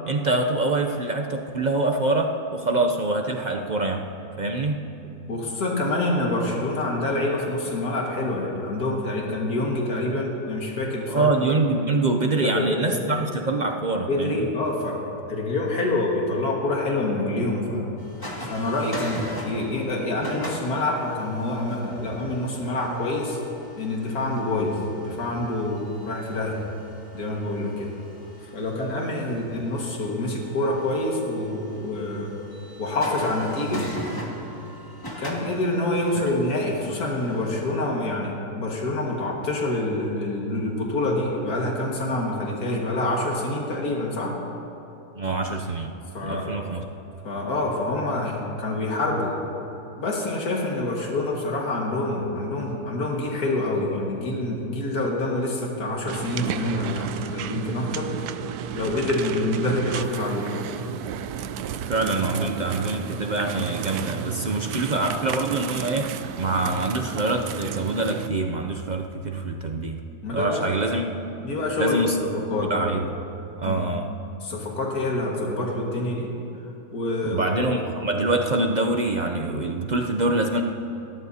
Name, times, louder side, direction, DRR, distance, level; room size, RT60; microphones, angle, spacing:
voice 1, 0.0-4.1 4.4-4.8 11.1-14.5 36.1-36.2 45.2-45.9 46.2-46.8 61.8-70.0 70.3-71.0 71.8-72.2 72.6-73.2 73.6-74.1 77.2-80.6, right 2 dB, 60° right, 3 dB, 0.4 m, -25 dB
voice 2, 5.3-11.3 12.4-13.1 14.1-15.0 15.3-17.9 18.4-23.4 23.8-26.6 27.1-27.9 28.5-32.3 32.8-33.8 35.2-44.3 46.1-46.5 47.2-49.4 50.0-58.1 58.7-60.4 70.2-70.7 71.4-72.7 73.6-73.8 74.4-76.3 76.9-77.4, left 2 dB, 70° left, -2 dB, 2.4 m, -26 dB
sound 1, 18.0-37.7, equal, 15° left, 1.9 m, -40 dB
sound 2, 56.1-68.3, right 9 dB, 75° right, 1.1 m, -32 dB
29.5 x 13.0 x 2.8 m, 3.0 s
omnidirectional pair, 1.7 m